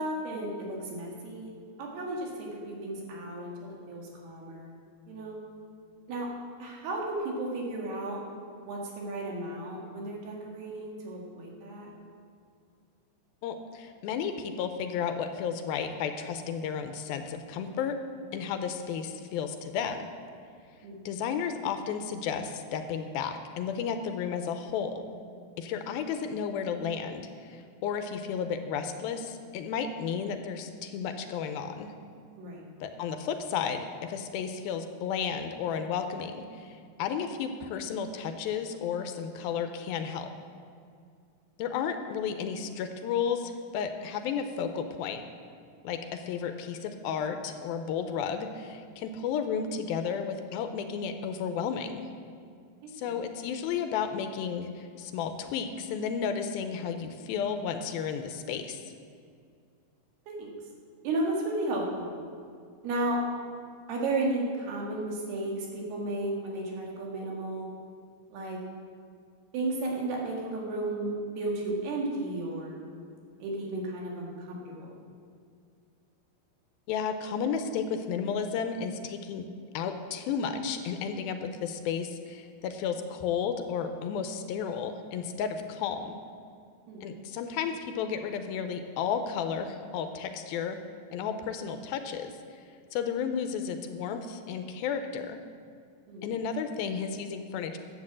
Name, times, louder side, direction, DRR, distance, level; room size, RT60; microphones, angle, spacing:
voice 1, 0.0-1.5 1.8-4.8 5.1-5.4 6.1-6.3 6.6-8.2 8.6-11.9 20.8-21.0 32.4-32.7 52.8-53.2 60.3-60.5 61.0-62.1 62.8-63.2 63.9-67.7 68.3-68.6 69.5-72.8 73.4-75.0 86.9-87.0 96.1-96.3, right 2 dB, 85° right, -2 dB, 4.1 m, -34 dB
voice 2, 13.4-18.0 18.3-20.1 21.1-25.1 25.6-31.9 32.8-40.3 41.6-45.2 45.8-52.0 52.9-58.8 76.9-79.5 79.7-86.2 87.0-90.8 91.1-92.6 92.9-95.4 96.2-97.8, left 7 dB, 80° left, 7 dB, 2.4 m, -33 dB
12.0 x 8.2 x 7.5 m, 2.3 s
omnidirectional pair, 4.5 m